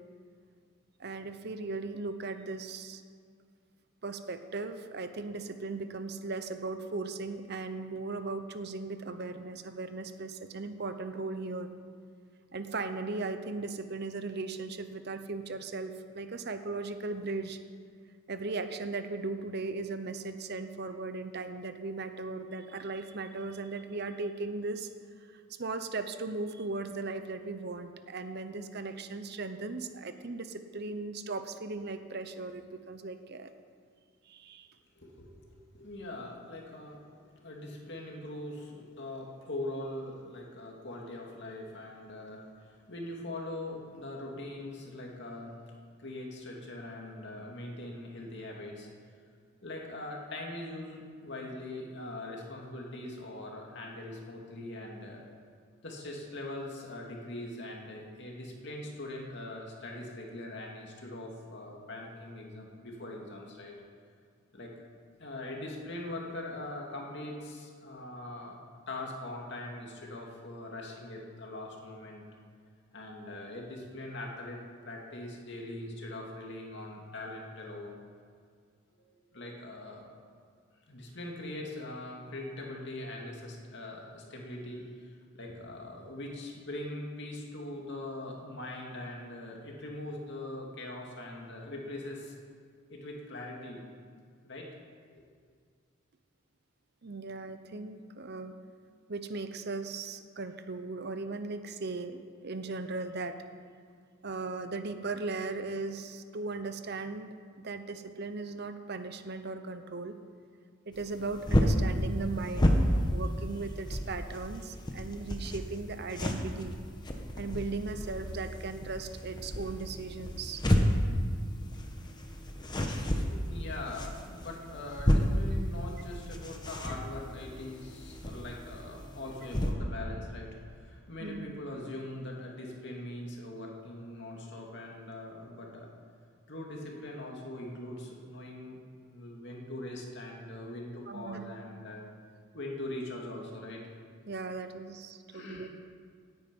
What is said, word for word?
And if we really look at this perspective, I think discipline becomes less about forcing and more about choosing with awareness. Awareness plays such an important role here. And finally, I think discipline is a relationship with our future self, like a psychological bridge. Every action that we do today is a message sent forward in time that we matter, that our life matters, and that we are taking this small steps to move towards the life that we want. And when this connection strengthens, I think discipline stops feeling like pressure, it becomes like care. Yeah, like uh, uh, discipline improves the overall like uh, quality of life, and uh, when you follow the routines, like uh, create structure and uh, maintain healthy habits, like uh, time is used wisely, uh, responsibilities or handled smoothly, and uh, the stress levels uh, decrease, and uh, a disciplined student uh, studies regular and instead of uh, panicking exam before exams, right? Like uh, a disciplined worker uh, completes uh, task on time instead of uh, rushing at the last moment, and uh, a disciplined athlete practice daily instead of relying on talent alone. Like uh, discipline creates uh, predictability and sus- uh, stability, like uh, which bring peace to the mind, and uh, it removes the chaos and uh, replaces it with clarity, right? Yeah, I think uh, which makes us conclude or even like say in general that uh, the deeper layer is to understand that discipline is not punishment or control. It is about understanding the mind, working with its patterns, and reshaping the identity and building a self that can trust its own decisions. Yeah, but uh, discipline is not just about the hard work. It is uh, like uh, also about the balance, right? Many people assume that uh, discipline means uh, working non-stop, and uh, but uh, true discipline also includes knowing when to rest, and uh, when to pause, and uh, when to recharge also, right? Yeah, that is totally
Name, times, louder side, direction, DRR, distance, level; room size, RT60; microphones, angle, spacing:
voice 1, 1.0-3.0 4.0-11.7 12.5-17.6 18.3-24.9 25.5-33.5 34.3-34.7 97.0-98.5 99.1-103.4 104.2-110.2 110.9-116.8 117.4-120.6 131.2-131.5 141.1-141.5 144.3-145.7, right 3 dB, 55° right, 9 dB, 0.8 m, -37 dB
voice 2, 35.0-37.0 37.4-45.6 46.0-48.9 49.6-55.2 55.8-63.7 64.5-64.7 65.2-68.6 68.9-72.2 72.9-78.0 79.3-80.1 80.9-92.4 92.9-93.8 94.4-94.7 95.1-95.3 122.5-135.9 136.5-142.0 142.5-143.8 145.3-145.7, left 1 dB, 60° left, -1 dB, 2.4 m, -42 dB
sound 1, 110.9-129.7, equal, 20° left, 1.1 m, -32 dB
17.0 x 9.3 x 5.4 m, 2.1 s
head